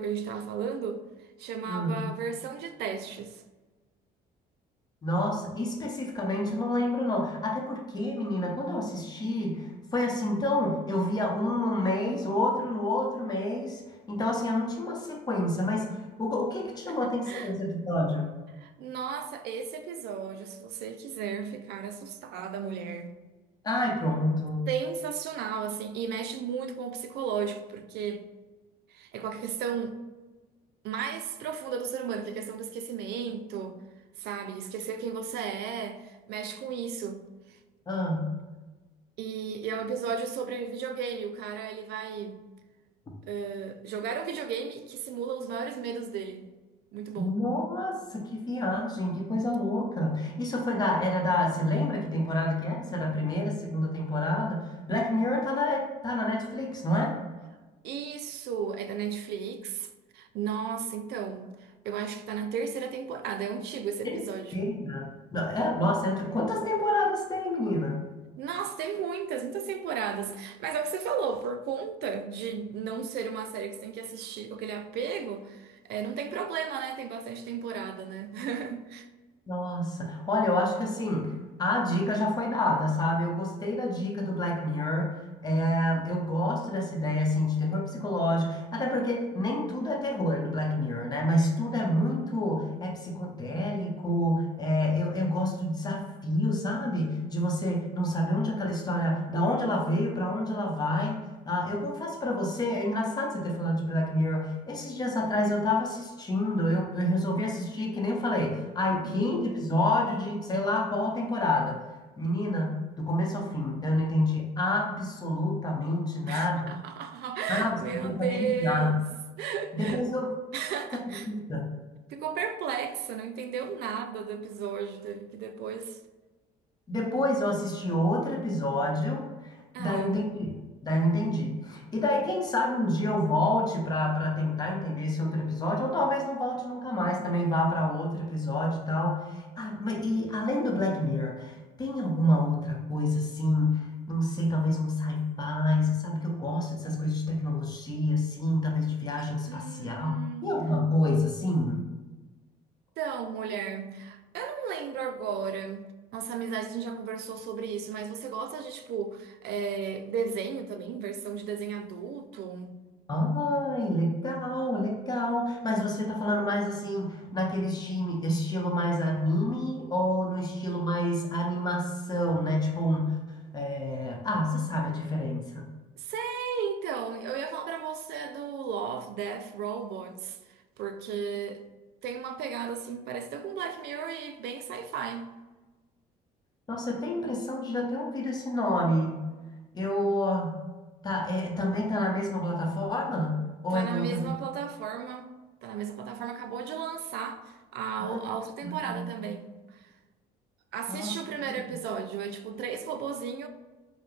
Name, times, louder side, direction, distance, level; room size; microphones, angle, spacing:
voice 1, 0.0-3.4 16.9-17.5 18.6-23.1 24.7-28.2 28.9-30.0 30.8-33.8 34.2-37.2 37.5-37.6 39.2-42.5 43.3-46.5 46.9-47.3 57.8-59.9 60.1-61.5 61.8-64.8 68.4-79.1 108.9-109.2 116.3-119.0 119.4-120.0 120.5-121.3 122.1-126.0 129.7-130.2 149.5-150.5 153.0-155.8 156.1-162.8 176.0-180.4 180.8-181.6 182.0-185.3 193.7-195.3 195.6-199.8 200.7-203.5, right 7 dB, 75° right, 0.4 m, -34 dB
voice 2, 1.7-2.0 5.0-13.8 14.1-18.3 23.6-24.7 37.9-38.3 47.2-57.1 64.0-64.2 64.5-68.1 79.5-85.2 85.4-101.2 101.5-111.8 112.2-116.7 117.5-119.0 119.7-120.3 120.9-121.7 126.9-129.5 129.8-130.5 130.8-151.8 163.1-175.7 186.7-189.2 189.7-190.6 191.0-194.2 198.0-198.2 198.6-199.1 200.9-201.1 201.5-201.6, left 1 dB, 25° left, 0.8 m, -28 dB
4.7 x 2.1 x 3.2 m
cardioid pair, 110°, 17 cm